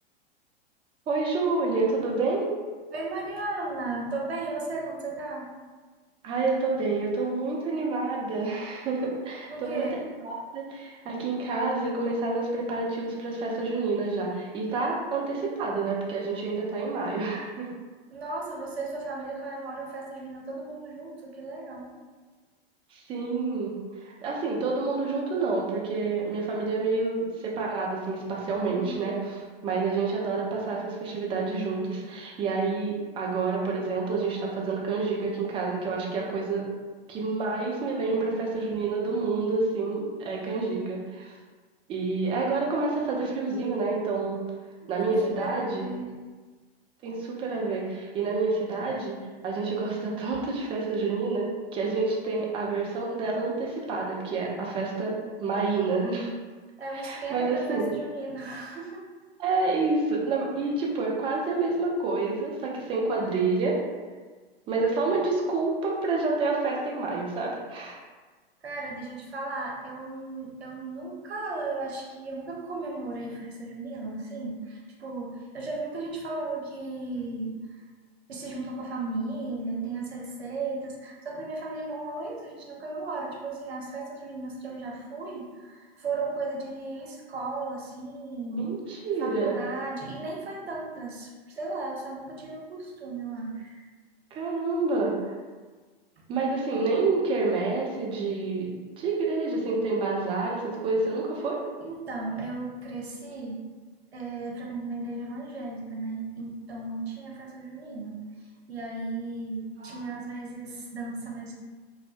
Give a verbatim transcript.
Oi, Júlia, tudo bem? Oi, Mariana, tô bem, e você, como você tá? Ah, eu tô bem, eu tô muito animada. Por Tô muito quê? animada. Aqui em casa começaram os preparativos para as festas juninas já. E tá antecipado, né? Porque a gente ainda tá em maio. Nossa, você e sua família comemoram a festa junina todo mundo junto? Que legal. Sim. Assim, todo mundo junto não, porque minha família é meio separada, assim, espacialmente, né? Mas a gente adora passar essas festividades juntos. E aí, agora, por exemplo, a gente tá fazendo canjica aqui em casa, que eu acho que é a coisa que mais me lembra a festa junina do mundo, assim, é canjica. E agora começa a fazer friozinho, né? Então, na minha Tem super a cidade, ver. tem super a ver. E na minha cidade, a gente gosta tanto de festa junina que a gente tem a versão dela antecipada, que é a festa maína. É um esquenta Mas pra festa assim, junina. é isso. Não, e tipo, é quase a mesma coisa, só que sem quadrilha. Mas é só uma desculpa pra já ter a festa em maio, sabe? Cara, deixa eu te falar, eu, eu nunca, eu acho que eu nunca comemorei festa junina, assim. Tipo, eu já vi muita gente falando que se juntam com a família, tem as receitas. Só que na minha família normalmente a gente não comemora. Tipo assim, as festas juninas que eu já fui foram coisa de escola, assim, Mentira! faculdade, e nem foi tantas. Sei lá, eu só nunca tive o costume, eu acho. Caramba! Mas assim, nem quermesse de, de igreja, assim, que tem bazar, essas coisas, você nunca foi? Então, eu cresci é, frequentando uma igreja evangélica, né? Então não tinha festa junina. E aí tinha às vezes dança mesmo.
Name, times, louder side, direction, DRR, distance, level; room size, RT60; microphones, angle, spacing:
voice 1, 1.1-2.5 6.2-9.9 10.2-17.7 22.9-23.7 24.0-29.3 29.6-36.7 37.1-41.3 41.9-44.4 44.9-45.9 47.0-49.2 49.4-56.3 57.0-57.9 59.4-63.8 64.7-68.0 88.5-89.6 94.3-95.3 96.3-98.7 99.0-101.6 109.8-110.3, right 3 dB, 20° right, -3 dB, 0.4 m, -28 dB
voice 2, 2.9-5.5 9.5-10.0 18.1-21.9 28.5-29.0 38.7-38.8 45.0-46.1 56.8-59.0 68.6-77.8 78.3-88.7 88.9-93.8 101.8-103.6 104.1-108.2 108.7-111.5, right 3 dB, 90° right, -1 dB, 0.6 m, -35 dB
2.6 x 2.0 x 2.4 m, 1.4 s
figure-of-eight pair, 100°, 31 cm